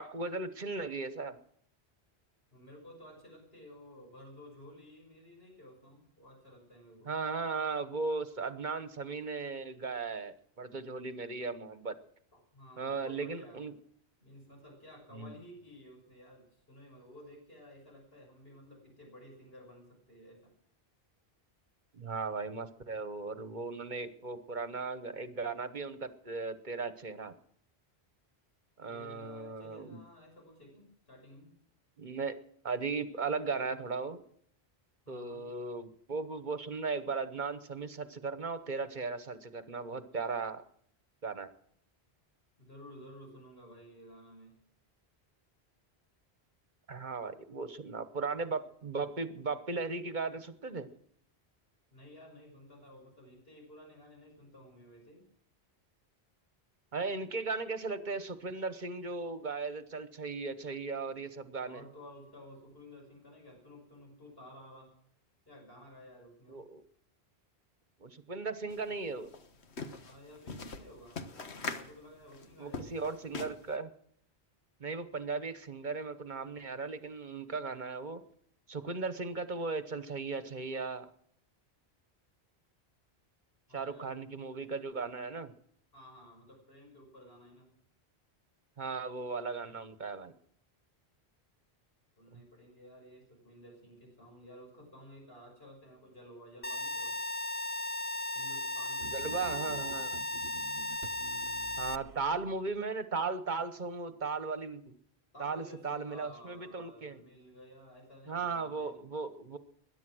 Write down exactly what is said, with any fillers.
आपको गजल अच्छी नहीं लगी ऐसा? मेरे को तो अच्छे लगते हैं, वो भर दो झोली मेरी, नहीं क्या उसका वो अच्छा लगता है मेरे को। हाँ हाँ हाँ, वो अदनान समी ने गाया है, भर दो झोली मेरी या मोहब्बत। हाँ हाँ, बहुत लेकिन बढ़िया। उन मीन्स मतलब क्या कवाली हम्म, ही की है उसने यार, सुनो ही मत, वो देख के ऐसा लगता है हम भी मतलब कितने बड़े सिंगर बन सकते हैं ऐसा। हाँ भाई मस्त है वो। और वो उन्होंने एक वो पुराना एक गाना भी है उनका, ते- तेरा चेहरा। तेरा अ, चेहरा, ऐसा कुछ है क्या स्टार्टिंग में? मैं अजीब अलग गाना है थोड़ा वो। तो हाँ हाँ। वो वो वो सुनना एक बार, अदनान समी सर्च करना और तेरा चेहरा सर्च करना, बहुत प्यारा गाना है। जरूर जरूर सुनूंगा भाई ये गाना में। हाँ भाई वो सुनना, पुराने बाप, बापी बापी लहरी के गाने सुनते थे? नहीं यार नहीं सुनता था वो, मतलब इतने ही पुराने गाने नहीं सुनता हूँ मैं वैसे। हाँ, इनके गाने कैसे लगते हैं, सुखविंदर सिंह जो गाए थे चल छैया छैया और ये सब गाने? और तो और उसका वो सुखविंदर सिंह का नहीं क्या, तुनुक तुनुक तू तारा रा, क्या गाना गाया यार उसने वो। वो वो सुखविंदर सिंह का नहीं है वो हाँ यार फिर किसका ही होगा, मेरे को तो लगा यार उसी का वो है। किसी और सिंगर का है। नहीं, वो पंजाबी एक सिंगर है, मेरे को नाम नहीं आ रहा, लेकिन उनका गाना है वो। सुखविंदर सिंह का तो वो है चल छैया छैया, हाँ शाहरुख यार। खान की मूवी का जो गाना है ना। हाँ हाँ मतलब प्रेम के ऊपर गाना है ना। हाँ, वो वाला गाना उनका है भाई। सुनना ही पड़ेंगे यार ये सुखविंदर सिंह के सॉन्ग, यार उसका सॉन्ग एक अच्छा लगता है मेरे को, जलवा जलवा नहीं क्या वो? हिंदुस्तान जलवा, हाँ हाँ हाँ। ताल मूवी में ना, ताल ताल सॉन्ग, वो ताल वाली, ताल ताल से से ताल मिला, उसमें भी तो ताल उनके हैं। मिल गया, ऐसा नहीं हाँ क्या हाँ, गाना वो है? वो वो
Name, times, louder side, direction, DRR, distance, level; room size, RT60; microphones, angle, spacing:
voice 1, 0.0-1.4 7.1-12.0 12.8-13.7 15.1-15.3 21.9-27.3 28.8-30.0 32.0-32.4 32.6-34.2 35.1-40.6 41.2-41.5 46.9-50.9 56.9-61.8 66.5-66.8 68.0-69.3 72.6-73.9 74.8-78.2 78.7-81.1 83.7-85.5 88.8-90.3 92.3-92.4 99.1-100.2 101.8-104.9 105.4-107.2 108.3-109.6, right 4 dB, 45° right, 12 dB, 1.2 m, -37 dB
voice 2, 2.5-7.1 12.3-13.6 14.2-20.5 28.9-31.5 35.0-35.5 42.6-44.6 51.9-55.2 61.6-64.9 65.5-66.6 70.0-71.3 71.7-72.9 83.7-84.2 85.9-87.7 92.2-97.2 98.3-100.0 105.3-109.0, left 1 dB, 65° left, 0 dB, 6.4 m, -54 dB
sound 1, 68.7-68.8 69.1-73.7, left 4 dB, 85° left, 1.6 m, -42 dB
sound 2, 96.6-102.0, left 2 dB, 15° left, 0.4 m, -36 dB
Bass beat, 99.0-102.7, right 8 dB, 80° right, 1.1 m, -50 dB
21.0 x 10.5 x 6.2 m, 0.66 s
omnidirectional pair, 1.1 m